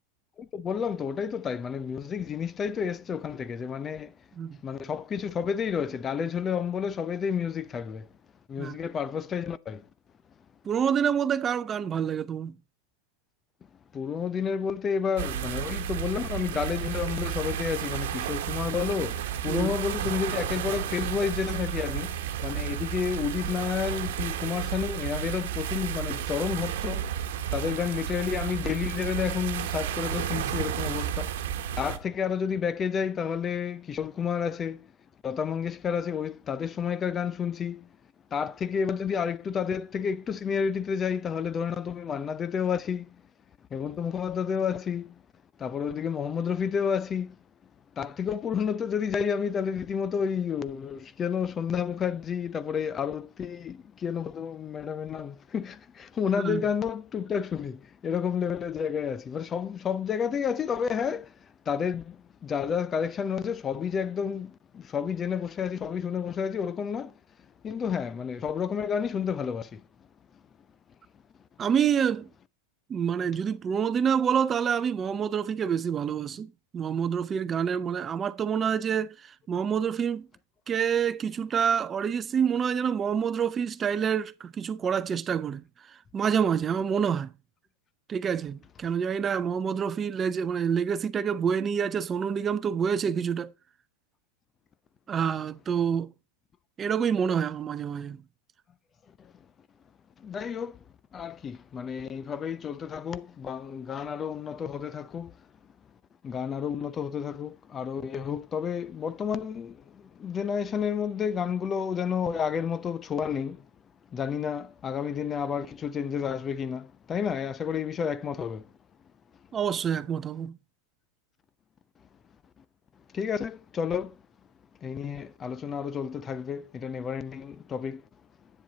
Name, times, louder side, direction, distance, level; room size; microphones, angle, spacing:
voice 1, 0.4-4.2 4.6-8.1 8.5-9.9 13.9-27.1 27.5-34.9 35.2-37.9 38.3-43.2 43.7-45.2 45.6-47.4 48.0-67.2 67.6-69.8 99.2-99.3 100.2-100.8 101.1-105.4 106.2-113.7 114.1-118.7 122.6-122.7 123.1-124.2 124.8-128.0, left 7 dB, 25° left, 0.5 m, -30 dB
voice 2, 10.6-12.5 19.5-19.7 56.4-56.6 71.6-72.3 72.9-80.3 80.7-85.6 86.1-87.3 88.1-93.5 95.1-96.1 96.8-98.2 119.5-120.5, right 7 dB, 25° right, 0.5 m, -27 dB
sound 1, 15.2-32.0, right 9 dB, 75° right, 1.1 m, -32 dB
8.8 x 7.5 x 4.0 m
hypercardioid pair, 115°, 0 cm